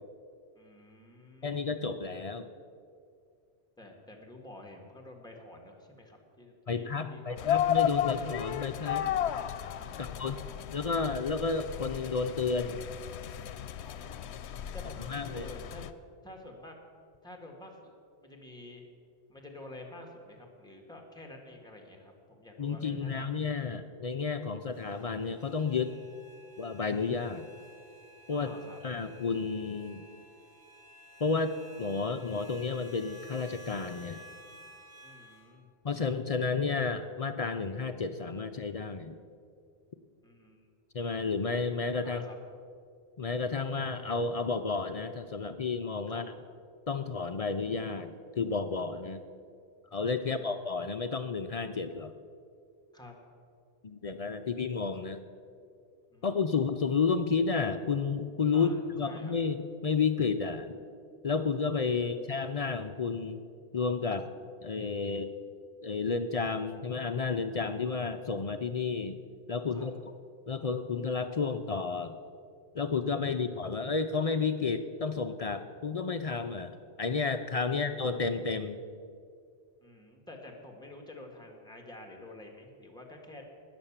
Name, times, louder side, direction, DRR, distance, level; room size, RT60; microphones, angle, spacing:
voice 1, 0.5-1.6 3.8-7.5 9.9-11.0 13.8-14.4 14.7-15.8 16.2-16.7 17.2-17.9 18.2-18.8 19.3-23.5 28.3-28.8 35.0-35.7 40.2-40.6 42.0-42.4 46.1-46.2 50.2-50.6 52.9-53.2 56.1-56.5 58.5-59.4 62.0-62.1 69.7-69.9 73.2-73.8 79.8-83.4, left 2 dB, 5° left, 1 dB, 1.8 m, -50 dB
voice 2, 1.4-2.5 6.7-9.1 10.0-10.4 10.7-12.8 15.1-15.5 22.6-26.0 26.6-27.5 28.3-28.5 28.8-30.0 31.2-34.2 35.8-39.2 40.9-42.2 43.2-46.3 46.9-49.2 49.9-52.1 53.8-55.3 56.2-58.7 59.0-60.7 61.2-63.4 63.7-64.3 64.6-65.3 65.8-69.2 69.5-69.9 70.5-72.1 72.7-78.8, left 4 dB, 50° left, 8 dB, 0.5 m, -31 dB
sound 1, 7.4-15.9, left 10 dB, 85° left, 0.9 m, -33 dB
sound 2, 24.7-35.5, equal, 75° right, 3.4 m, -54 dB
12.0 x 9.8 x 7.3 m, 2.3 s
omnidirectional pair, 1.1 m